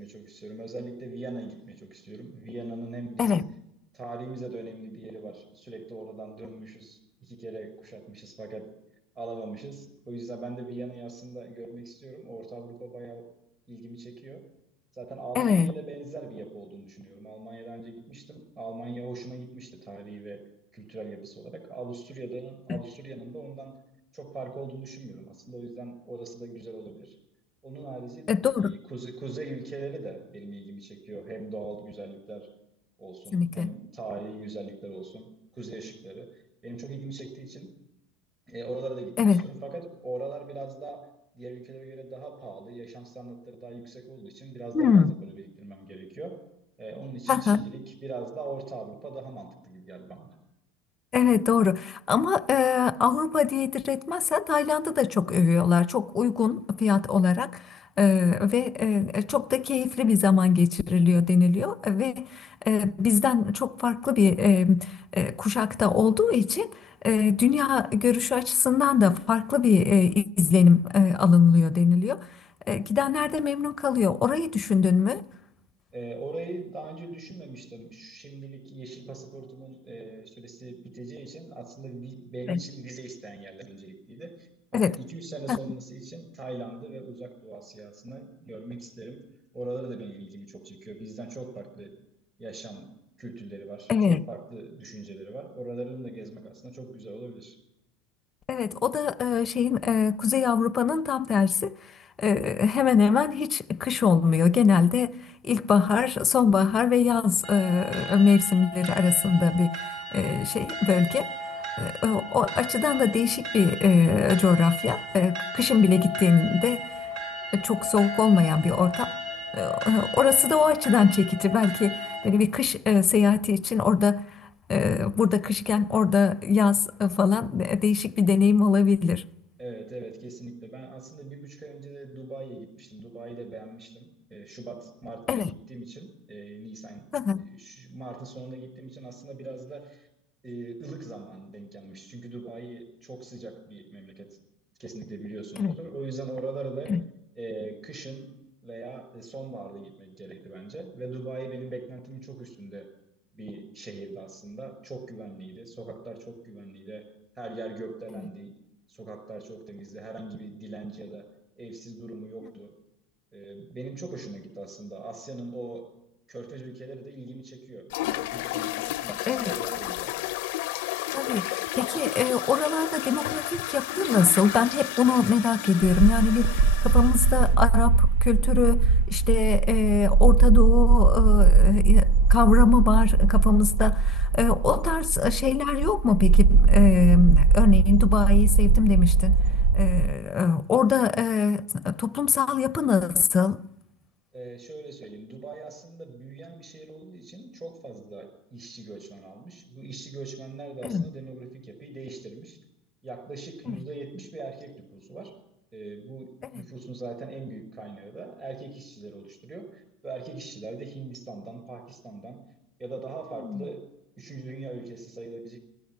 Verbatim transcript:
çok istiyorum. Özellikle Viyana'ya gitmeyi çok istiyorum. Viyana'nın hem Evet. bizim tarihimize de önemli bir yeri var. Sürekli oradan dönmüşüz. İki kere kuşatmışız fakat alamamışız. O yüzden ben de Viyana'yı aslında görmek istiyorum. Orta Avrupa bayağı ilgimi çekiyor. Zaten Almanya Evet. ile benzer bir yapı olduğunu düşünüyorum. Almanya'dan önce gitmiştim. Almanya hoşuma gitmişti tarihi ve kültürel yapısı olarak. Avusturya'nın Avusturya'nın da ondan çok farkı olduğunu düşünmüyorum aslında. O yüzden orası da güzel olabilir. Onun haricinde E, doğru. e, kuzey, kuzey ülkeleri de benim ilgimi çekiyor. Hem doğal güzellikler olsun, Kesinlikle. hem tarihi güzellikler olsun, kuzey ışıkları. Benim çok ilgimi çektiği için e, oralara da gitmek Evet. istiyorum. Fakat oralar biraz daha diğer ülkelere göre daha pahalı, yaşam standartları daha yüksek olduğu için biraz daha Hmm. fazla para biriktirmem gerekiyor. E, onun için Haha. şimdilik biraz daha Orta Avrupa daha mantıklı gibi geldi bana. Evet, doğru. Ama e, Avrupa diye diretmezsen Tayland'ı da çok övüyorlar. Çok uygun fiyat olarak e, ve e, çok da keyifli bir zaman geçiriliyor deniliyor. Ve e, bizden çok farklı bir e, e, kuşakta olduğu için e, dünya görüşü açısından da farklı bir e, izlenim e, alınılıyor deniliyor. E, gidenler de memnun kalıyor. Orayı düşündün mü? E, orayı daha önce düşünmemiştim. Şimdilik yeşil pasaportumun e, süresi biteceği için aslında vi- benim Evet. için vize isteyen yerler öncelikliydi. Fakat Evet. iki üç sene sonrası için Tayland'ı ve Uzak Doğu Asya'sını görmek isterim. Oraları da benim ilgimi çok çekiyor. Bizden çok farklı yaşam kültürleri var. Çok Evet. farklı düşünceleri var. Oralarını da gezmek aslında çok güzel olabilir. Evet, o da e, şeyin e, Kuzey Avrupa'nın tam tersi. E, hemen hemen hiç kış olmuyor. Genelde ilkbahar, sonbahar ve yaz e, mevsimleri arasında bir e, şey bölge. E, o, o açıdan da değişik bir e, coğrafya. E, kışın bile gittiğinde çok soğuk olmayan bir ortam. E, Orası da o açıdan çekici. Belki böyle bir kış e, seyahati için orada e, burada kışken orada yaz e, falan de- değişik bir deneyim olabilir. Evet, evet, kesinlikle. Ben aslında bir buçuk ay önce de Dubai'ye gitmiştim. Dubai'yi de beğenmiştim. E, Şubat, Mart gibi Evet. gittiğim için, e, Nisan, e, şu- Mart'ın sonunda gittiğim için aslında biraz da e, ılık zaman denk gelmiş. Çünkü Dubai çok sıcak bir memleket. Kesinlikle Evet. biliyorsunuzdur. O yüzden oralara da Evet. e, kışın veya e, sonbaharda gitmek gerekti bence. Ve Dubai benim beklentimin çok üstünde bir şehirdi aslında. Çok güvenliydi. Sokaklar çok güvenliydi. Her yer Evet. gökdelendi. Sokaklar çok temizdi. Herhangi bir dilenci ya da evsiz durumu yoktu. Ee, benim çok hoşuma gitti aslında. Asya'nın o körfez ülkeleri de ilgimi çekiyor. Çünkü sonuçta kısmen Evet. kuzeyde kalıyor. Tabii. Peki e, oralarda demografik yapı nasıl? Ben hep bunu merak ediyorum. Yani bir kafamızda Arap kültürü, işte e, Orta Doğu e, kavramı var kafamızda. E, o tarz şeyler yok mu peki? E, örneğin Dubai'yi sevdim demiştin. E, e, orada e, toplumsal yapı nasıl? Ee, şöyle söyleyeyim. Dubai aslında büyüyen bir şehir olduğu için çok fazla işçi göçmen almış. Bu işçi göçmenler de Evet, aslında demografik yapıyı değiştirmiş. Yaklaşık evet, yüzde yetmiş bir erkek nüfusu var. Ee, bu evet, nüfusun zaten en büyük kaynağı da erkek işçileri oluşturuyor. Ve erkek işçiler de Hindistan'dan, Pakistan'dan ya da daha farklı üçüncü dünya ülkesi sayılabilecek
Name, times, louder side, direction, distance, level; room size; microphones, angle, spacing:
voice 1, 0.0-3.5 3.9-8.7 9.2-13.3 13.7-14.4 14.9-20.4 20.7-23.8 24.1-27.2 27.6-28.3 28.6-32.5 33.0-37.8 38.5-41.1 41.3-46.4 46.8-50.4 75.9-89.2 89.5-91.9 92.4-92.9 93.2-97.6 129.6-137.1 137.4-140.1 140.4-144.4 144.8-147.0 147.4-148.3 148.6-152.9 153.3-157.1 157.4-158.6 158.9-161.3 161.6-162.7 163.3-165.9 166.3-170.2 194.3-202.6 203.0-205.3 205.7-212.5 212.8-213.8 214.2-215.6, right 3 dB, 25° right, 5.6 m, -40 dB
voice 2, 15.4-15.7 22.7-22.8 28.3-28.8 33.3-33.7 39.2-39.4 44.7-45.1 47.3-47.6 51.1-66.7 67.0-72.3 72.7-75.2 82.5-82.6 84.7-85.0 85.5-85.6 93.9-94.2 98.5-101.8 102.2-105.2 105.4-109.7 110.1-111.3 111.8-116.8 117.5-119.1 119.5-124.3 124.7-129.2 135.3-135.5 137.1-137.4 145.6-145.7 146.9-147.0 169.3-169.5 171.1-171.5 171.8-176.5 176.8-189.4 189.7-193.6 200.8-201.0 203.7-203.8 206.5-206.6 213.5-213.6, left 6 dB, 30° left, 0.5 m, -23 dB
sound 1, 107.4-122.3, equal, 55° right, 6.6 m, -35 dB
sound 2, 167.9-177.5, left 17 dB, 75° left, 0.5 m, -32 dB
sound 3, 175.8-190.1, right 4 dB, 85° right, 0.5 m, -18 dB
16.5 x 13.0 x 6.1 m
supercardioid pair, 120°, 0 cm